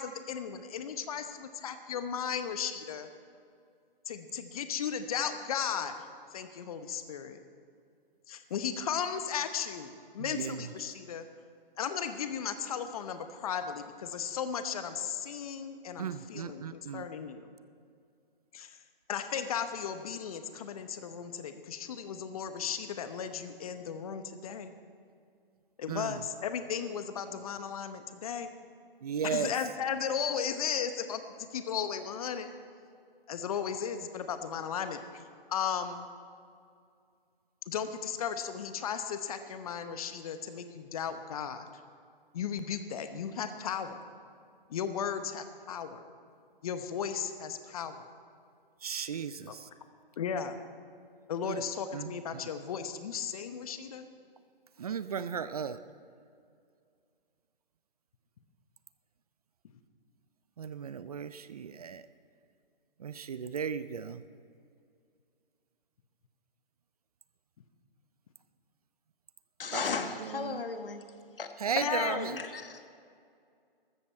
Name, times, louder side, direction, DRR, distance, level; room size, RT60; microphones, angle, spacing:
voice 1, 0.0-3.1 4.1-6.1 6.3-7.4 8.3-11.2 11.8-17.5 18.5-18.8 19.1-24.8 25.8-28.5 29.2-31.2 31.5-32.5 33.3-35.0 35.5-36.1 37.7-41.7 42.3-44.0 44.7-46.0 46.6-48.0 49.5-49.6 50.2-50.5 51.3-54.1 71.7-72.4, left 7 dB, 40° left, 9 dB, 1.0 m, -35 dB
voice 2, 10.2-10.6 16.0-17.1 25.9-26.2 29.0-29.5 48.8-49.7 51.4-51.6 51.9-52.2 54.8-55.8 60.6-62.0 63.0-64.2 69.7-69.8 70.2-70.6 71.6-72.4, right 7 dB, 40° right, 14 dB, 0.5 m, -35 dB
voice 3, 69.6-71.0 71.4-71.5 72.4-72.9, left 5 dB, 70° left, 8 dB, 1.4 m, -35 dB
14.5 x 13.5 x 4.4 m, 2.3 s
figure-of-eight pair, 140°, 29 cm